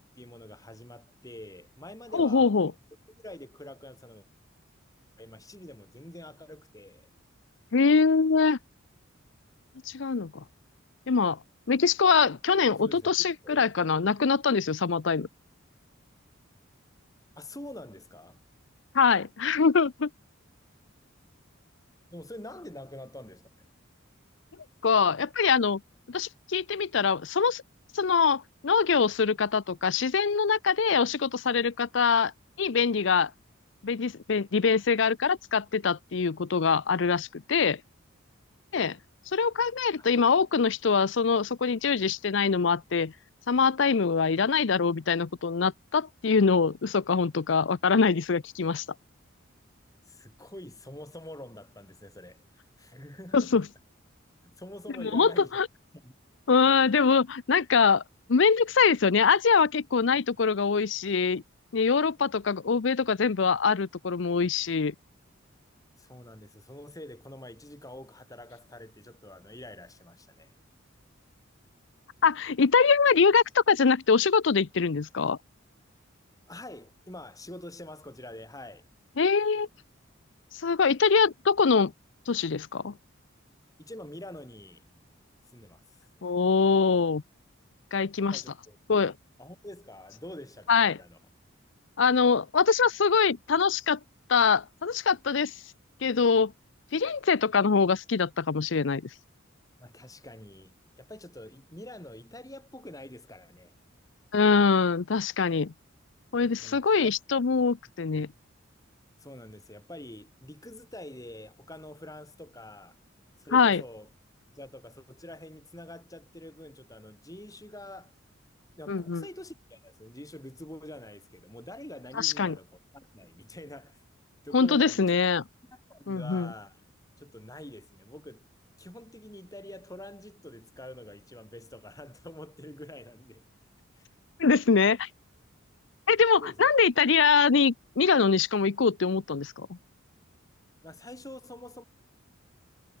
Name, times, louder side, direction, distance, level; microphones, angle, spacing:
voice 1, 0.2-2.7 3.2-4.3 5.2-7.1 12.8-13.7 17.4-18.4 22.1-23.7 40.0-40.1 50.1-52.4 52.8-53.5 54.4-55.5 55.9-56.2 66.0-70.5 76.5-78.9 83.8-84.8 85.5-85.8 88.2-88.8 89.4-91.2 99.8-103.7 106.6-107.1 109.2-113.0 113.4-114.1 114.6-118.1 118.8-124.0 124.4-125.2 125.7-126.8 127.2-128.5 128.8-133.4 133.9-134.1 136.4-136.7 140.8-141.8, left 1 dB, 15° left, 3.9 m, -46 dB
voice 2, 2.1-2.7 7.7-8.6 9.9-10.4 11.1-11.4 11.7-15.3 18.9-20.1 24.8-25.8 26.1-27.6 27.9-32.3 32.6-33.3 33.8-37.8 38.7-39.0 39.3-43.1 43.5-48.8 53.3-53.6 55.0-55.7 56.5-58.0 58.3-61.4 61.7-64.9 72.2-75.4 79.2-79.7 80.6-81.9 82.3-82.9 86.2-87.2 87.9-88.4 88.9-89.1 90.7-91.0 92.0-94.0 94.3-95.5 96.0-96.5 96.9-99.0 104.3-105.7 106.3-108.3 113.5-113.8 118.9-119.2 122.2-122.5 124.5-125.4 126.1-126.5 134.4-135.1 136.1-139.8, left 5 dB, 65° left, 0.6 m, -23 dB
head